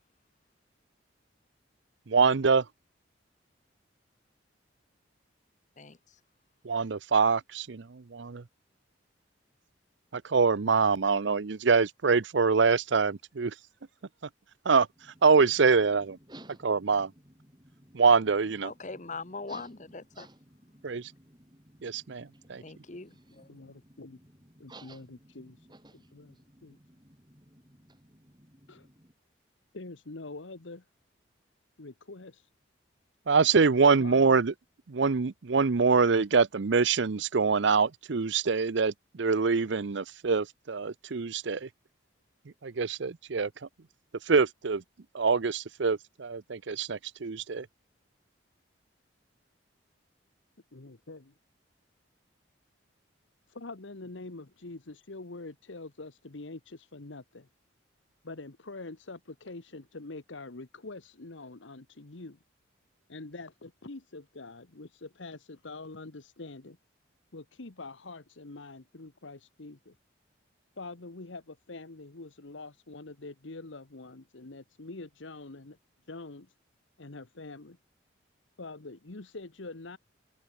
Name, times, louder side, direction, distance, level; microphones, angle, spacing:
voice 1, 2.1-2.6 6.6-8.4 10.1-13.5 14.6-14.9 15.2-16.2 16.6-17.1 17.9-18.7 20.8-21.1 21.8-22.6 33.3-34.5 34.9-41.7 42.6-43.5 44.3-44.8 45.1-47.7, right 5 dB, 65° right, 0.6 m, -25 dB
voice 2, 5.8-6.1 18.6-20.3 22.6-23.5, left 3 dB, 40° left, 1.0 m, -41 dB
sound 1, 14.9-29.1, right 1 dB, 20° right, 5.2 m, -56 dB
voice 3, 23.3-24.2 24.6-25.7 25.9-26.4 26.6-26.8 28.7-28.9 29.7-30.8 31.8-32.5 34.0-34.4 50.7-51.3 53.5-57.5 58.2-62.4 63.1-66.8 67.3-69.9 70.8-75.8 76.1-76.5 77.0-77.8 78.6-80.0, left 3 dB, 75° left, 1.2 m, -45 dB
head